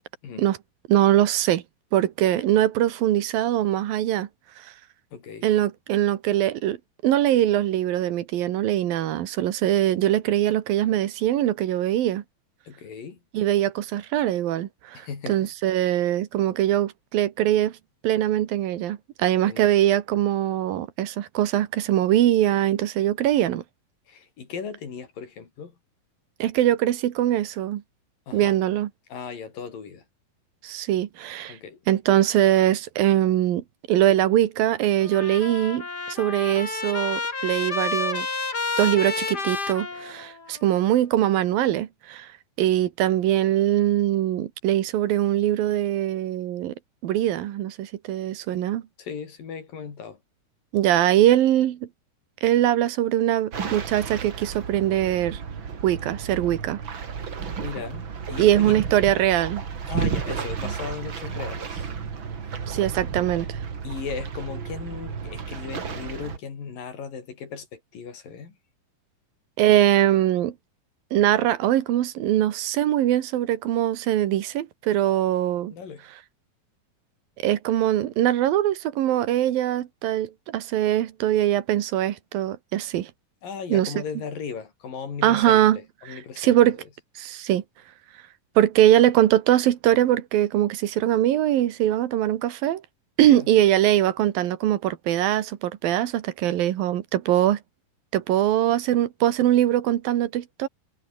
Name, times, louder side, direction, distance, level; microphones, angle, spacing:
voice 1, 0.9-1.6 1.9-4.3 4.6-4.7 5.4-6.8 7.0-12.2 13.3-17.7 18.0-23.6 26.4-27.8 28.3-28.9 30.6-31.6 31.9-38.3 38.8-42.3 42.6-46.7 47.0-48.8 50.7-51.9 52.4-55.4 55.8-56.8 58.4-59.6 62.7-63.6 69.6-70.5 71.1-75.7 77.4-83.1 83.7-84.0 85.2-85.8 86.1-86.8 87.2-87.6 88.6-92.8 93.2-97.6 98.1-100.7, right 12 dB, 90° right, 3.3 m, -22 dB
voice 2, 5.1-5.5 12.7-13.2 14.9-15.5 19.4-19.7 24.1-25.8 28.3-28.6 29.1-30.0 31.5-31.8 49.0-50.2 57.6-58.8 59.9-61.9 62.4-62.6 63.8-68.6 75.7-76.1 83.4-86.6 93.2-93.5, left 6 dB, 75° left, 5.8 m, -37 dB
Trumpet, 35.0-40.6, left 4 dB, 30° left, 3.8 m, -30 dB
sound 1, 53.5-66.4, right 6 dB, 40° right, 2.7 m, -32 dB
omnidirectional pair, 4.0 m